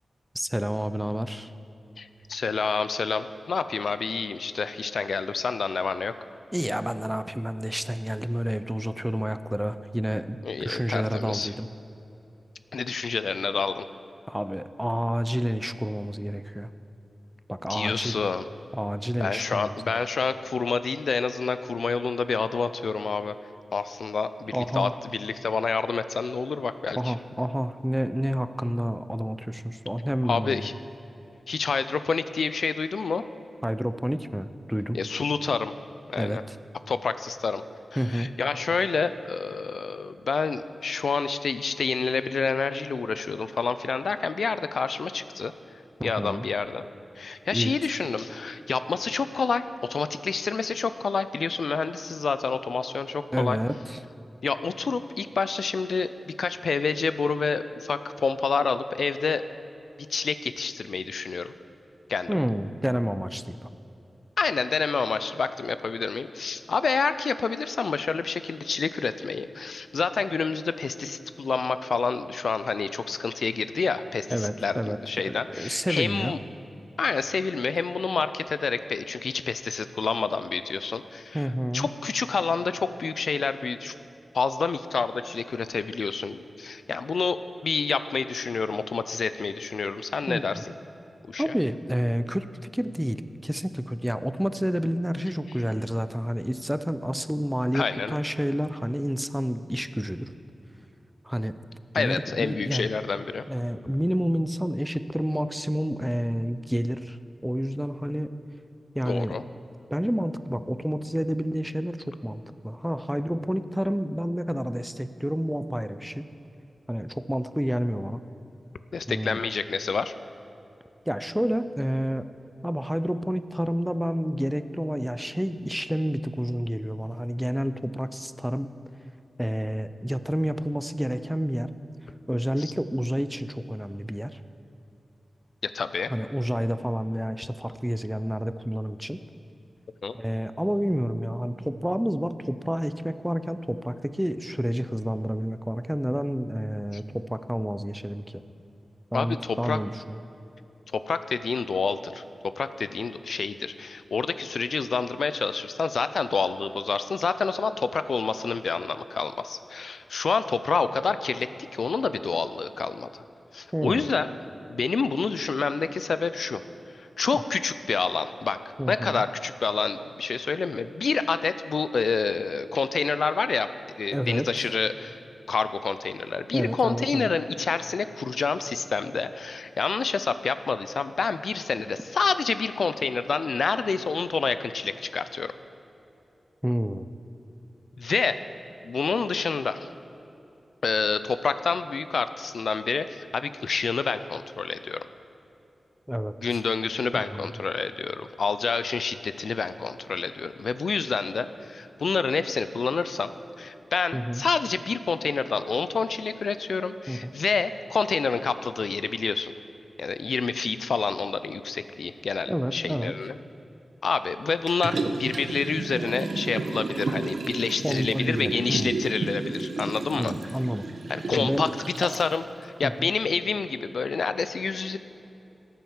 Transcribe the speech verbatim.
Selam abi, ne haber? Selam selam. Ne yapayım abi, iyiyim işte. İşten geldim. Senden ne var ne yok. İyi ya, ben de ne yapayım, ben de işten geldim, öyle evde uzatıyordum ayakları. Yine İyi, düşüncelere tertemiz. daldıydım. Ne düşüncelerine daldın? Abi acilen iş kurmamız gerekiyor. Bak, acilen. Diyorsun. Acilen Ben iş şu an kurmamız ben gerekiyor. şu an kurma değil de en azından kurma yolunda bir adım atıyorum abi. Aslında birlikte Aha, at, birlikte bana yardım etsen ne olur bak belki. aha, aha, ne ne hakkında adım atıyorsunuz? Annemle mi Abi ilgili? hiç hidroponik diye bir şey duydun mu? Hidroponik mi? E, Duydum. sulu tarım. Aynen. Evet. Topraksız tarım. Hı hı. Ya şöyle, e, ben şu an işte işte yenilenebilir enerjiyle uğraşıyordum falan filan derken bir yerde karşıma çıktı. Hı Bir adam hı. bir yerde. Ya şeyi İlk. düşündüm. Yapması çok kolay. Otomatikleştirmesi çok kolay. Biliyorsun mühendisiz zaten, otomasyon çok kolay. Evet. Ya oturup ilk başta şimdi birkaç P V C boru ve ufak pompalar alıp evde bir çilek yetiştirmeyi düşünüyorum kendim. Hmm, deneme amaçlıydı. Aynen, deneme amaçlı baktım yapabilir miyim? Abi eğer ki yapabilirsem başarılı bir şekilde çilek üretmeyi. Zaten günümüzde pestisit kullanmak falan şu an hani çok sıkıntıya girdi ya, Evet, pestisitler evet. şeyden. Ee, Hem sevilmiyor. aynen sevilmiyor, hem bunu market ederek pe- çünkü hiç pestisit kullanmadan büyütüyorsun. Hı hı. Çok küçük alanda çok büyük şeyler büyüt, çok fazla miktarda çilek üretebiliyorsun. Yani bunu bir yapmayı düşünüyorum, otomatize etmeyi düşünüyorum. Sen Hı ne hı. dersin bu işe? Abi e, kötü bir fikir değil. Kesinlikle kötü. Yani otomatize edebildiğin her şey çok güzeldir zaten. Hani iş- zaten asıl maliyet Aynen. tutan şeyler hani insan iş gücüdür. Hani eğer Evet, en büyük yani şeylerden biri. e, minimum insan eşittir maksimum e, gelir. O yüzden hani yani Doğru. bence mantıklı. Bak, otomatize edebildiğin şeyler çok mantıklı. Ha, hidroponik tarım ben ne kadar destekliyorum, bu apayrı bir şey. Hani çok mantıklı gelmiyor bana. Hmm. Desteklenmeyecek nesi var? Ya şöyle, e, abi hidroponik tarımda ben gerekli olan ya şey işlemi bir tık uzun geliyor bana. Hani genel topraksız tarım e, yatırım yapılması gereken bir yer. Özellikle uzay için çok önemli bir yer. Ya tabii. Hani uzayda falan veya işte farklı gezegenlerde kullanım için. Hı. E, ama bilmiyorum ya, hani toprağımız var, toprağa ekmek varken, topraktaki süreci hızlandırabilmek varken neden e, topraktan vazgeçelim ki? Ben bir Abi tık daha toprak böyle düşünüyorum. toprak dediğin doğaldır. Toprak dediğin do- şeydir. Oradaki süreci hızlandırmaya çalışırsan zaten doğallığı bozarsın. Zaten o zaman toprak olmasının bir anlamı kalmaz. Şu an toprağı o kadar kirletti ki onun da bir doğallığı kalmadı. O yüzden Hmm. benim bunu düşünmemdeki sebep şu. Çok küçük bir alan. Bak, Hı ne hı. kadar küçük bir alan, bir şey söyleyeyim mi? Bir adet bu e, konteynerler var ya, e, deniz Evet. aşırı kargo konteynerler. Bir Evet, evet, evet. konteynerin içerisine kuracağım sistemde yanlış hesap yapmadıysam ben bir senede sadece bir konteynerden neredeyse on tona yakın çilek çıkartıyorum. Hmm. Ve bunun dışında e, topraktan büyük artısından biri, abi ışığını ben kontrol ediyorum. Gün Evet. döngüsünü ben Hmm. kontrol ediyorum. Alacağı ışın şiddetini ben kontrol ediyorum. Ve bu yüzden de bunların hepsini kullanırsam ben Hı hı. sadece bir konteynerden on ton çilek üretiyorum Hı hı. ve konteynerin kapladığı yeri biliyorsun. Yani yirmi feet falan onların yüksekliği, genel Evet, evet. şeylerini. Abi ve bunlar birbirleri üzerine şey yapılabilir, hani Monte birleştirilebilir ve edilebilir. genişletilebilir. Anladın mı? Evet, anladım. Yani Ya ben kompakt bir tasarım. Hı Ya hı. benim evim gibi böyle neredeyse yüz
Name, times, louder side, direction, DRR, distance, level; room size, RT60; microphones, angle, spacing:
voice 1, 0.3-1.5 6.5-10.4 10.6-11.7 14.3-16.7 17.5-18.2 18.7-19.8 24.5-24.9 27.0-30.7 33.6-35.0 36.2-36.6 38.0-38.3 46.0-46.5 47.5-47.7 53.3-54.0 62.3-63.7 74.3-75.0 75.3-76.3 81.3-81.9 90.3-90.6 91.4-100.3 101.2-101.5 102.0-102.9 103.5-107.2 107.4-108.3 108.9-109.4 109.9-116.3 116.9-118.2 119.1-119.4 121.1-122.3 122.6-128.7 129.4-131.7 132.3-134.4 136.1-139.2 140.1-148.4 149.1-150.2 163.7-164.1 167.3-167.4 168.8-169.2 174.1-174.5 176.5-177.3 186.6-187.1 196.1-196.4 197.3-197.5 204.1-204.5 207.1-207.3 212.5-213.1 217.8-219.0 220.1-220.9 221.3-221.7 222.8-223.1, equal, 5° right, 12 dB, 0.4 m, -29 dB
voice 2, 2.0-6.1 10.4-11.5 12.7-13.8 17.7-18.4 19.2-23.3 23.7-27.1 30.2-30.7 31.5-33.2 34.9-35.7 36.1-36.4 36.9-37.6 37.9-45.5 46.0-46.8 47.2-53.6 54.4-59.4 60.1-61.5 62.1-62.4 64.4-76.4 77.0-81.4 81.7-83.9 84.3-87.4 87.6-90.6 91.3-91.4 97.7-98.2 101.9-103.4 109.1-109.4 118.9-120.1 135.6-136.1 140.0-140.1 149.1-149.8 150.9-152.2 152.6-161.5 161.7-163.2 163.5-164.3 164.7-166.6 166.9-168.6 168.9-173.7 174.0-175.2 175.5-185.5 188.0-188.5 188.8-189.9 190.8-195.0 196.4-203.3 203.6-209.5 210.0-213.4 214.0-220.3 221.1-221.7 222.0-225.0, left 5 dB, 75° left, 13 dB, 0.5 m, -28 dB
Liquid, 214.7-222.3 222.8-222.9, right 3 dB, 65° right, 0.8 m, -32 dB
14.0 x 9.3 x 7.2 m, 2.9 s
wide cardioid pair, 130°, 0 cm